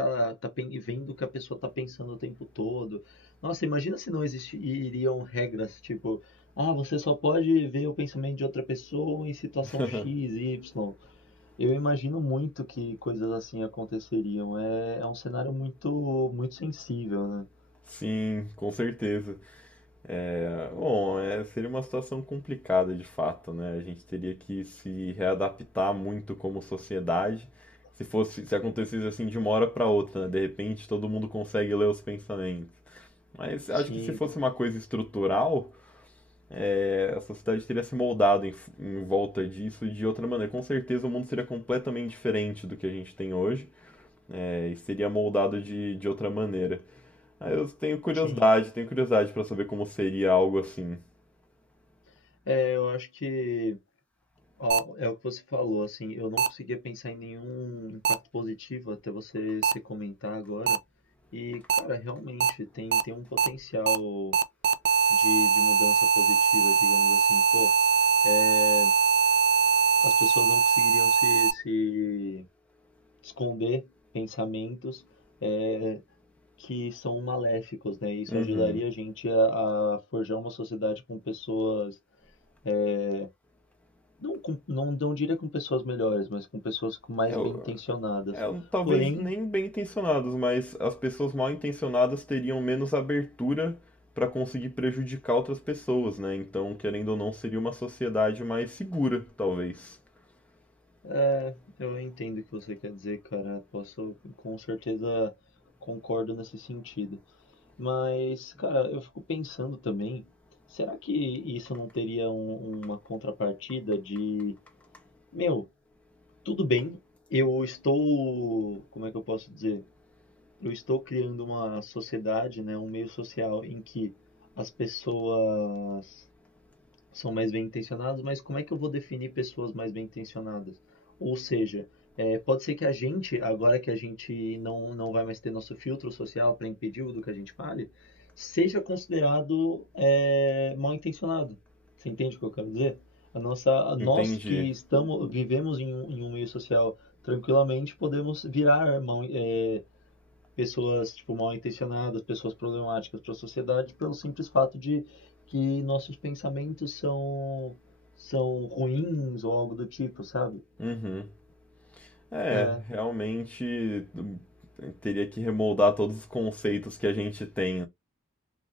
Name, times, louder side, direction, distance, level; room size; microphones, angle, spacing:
voice 1, 0.0-6.2 6.6-10.9 11.6-17.5 33.8-34.2 48.2-48.4 52.5-53.8 54.6-60.8 61.3-64.4 65.1-67.7 68.2-68.9 70.0-72.4 73.2-73.9 74.1-75.0 75.4-76.0 76.6-82.0 82.6-83.3 84.2-88.4 88.9-89.3 101.0-105.3 105.8-107.2 107.8-110.2 110.7-114.5 115.3-115.7 116.5-117.0 117.3-119.8 120.6-124.1 124.6-126.2 127.1-130.7 131.2-131.9 132.2-137.9 138.4-141.6 142.0-143.0 143.3-146.9 147.2-149.8 150.6-157.7 158.2-160.6 162.4-162.8, left 1 dB, 70° left, 0.6 m, -30 dB
voice 2, 9.6-10.1 17.9-19.4 20.1-27.4 28.1-32.7 33.4-35.7 36.5-43.7 44.3-46.8 47.4-51.0 78.3-78.8 87.3-87.7 88.3-93.8 94.2-99.9 144.0-144.7 160.8-161.3 162.3-164.4 164.8-167.9, left 1 dB, 5° left, 0.5 m, -29 dB
sound 1, 54.7-54.8 56.4-56.5 58.0-58.1 59.6-59.7 60.7-60.8 61.7-61.8 62.4-62.5 62.9-63.0 63.4-63.5 63.9-64.0 64.3-71.5, right 6 dB, 55° right, 0.3 m, -22 dB
3.1 x 2.4 x 2.5 m
head